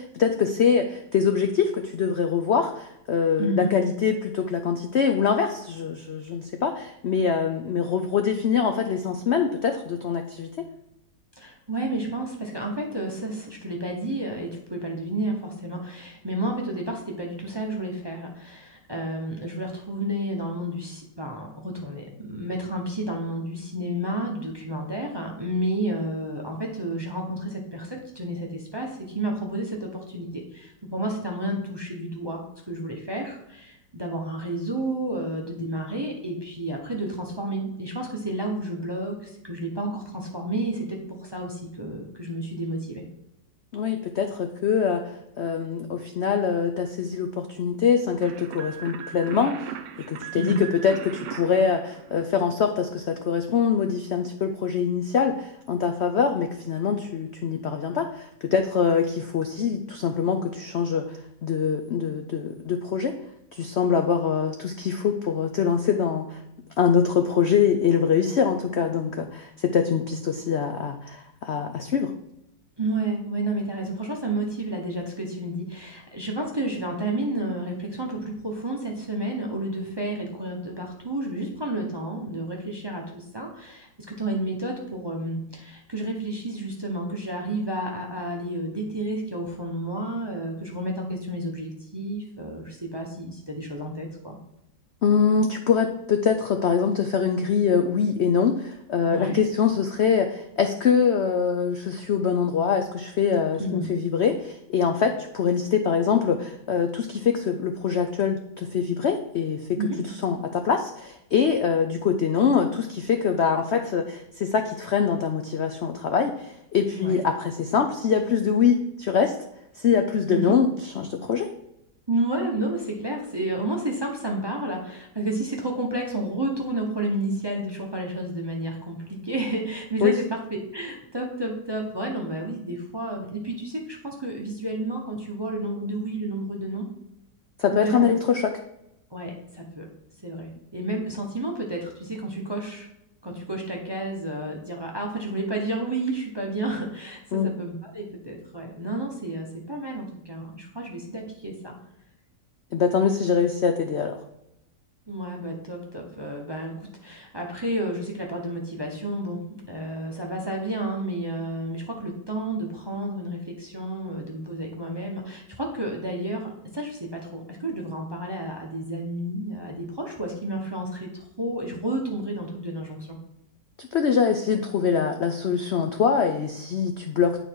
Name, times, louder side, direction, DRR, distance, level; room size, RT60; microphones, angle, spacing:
voice 1, 0.0-10.5 43.7-49.7 50.1-63.1 63.5-66.4 66.8-72.1 95.0-109.8 110.2-119.3 119.8-120.7 121.0-121.5 130.0-130.1 137.6-138.5 147.3-147.5 152.7-154.2 173.8-177.4, left 6 dB, 80° left, 6 dB, 0.6 m, -24 dB
voice 2, 3.4-3.7 11.4-43.0 50.3-50.6 72.8-94.4 99.0-99.3 103.6-103.9 109.8-110.0 116.9-117.2 120.3-120.6 122.1-136.9 137.7-138.1 139.1-139.8 140.2-142.9 143.2-151.7 155.1-173.2, right 1 dB, 20° right, 0 dB, 0.7 m, -31 dB
sound 1, 48.2-52.7, right 9 dB, 85° right, 1.2 m, -38 dB
9.0 x 3.9 x 4.6 m, 0.83 s
omnidirectional pair, 1.8 m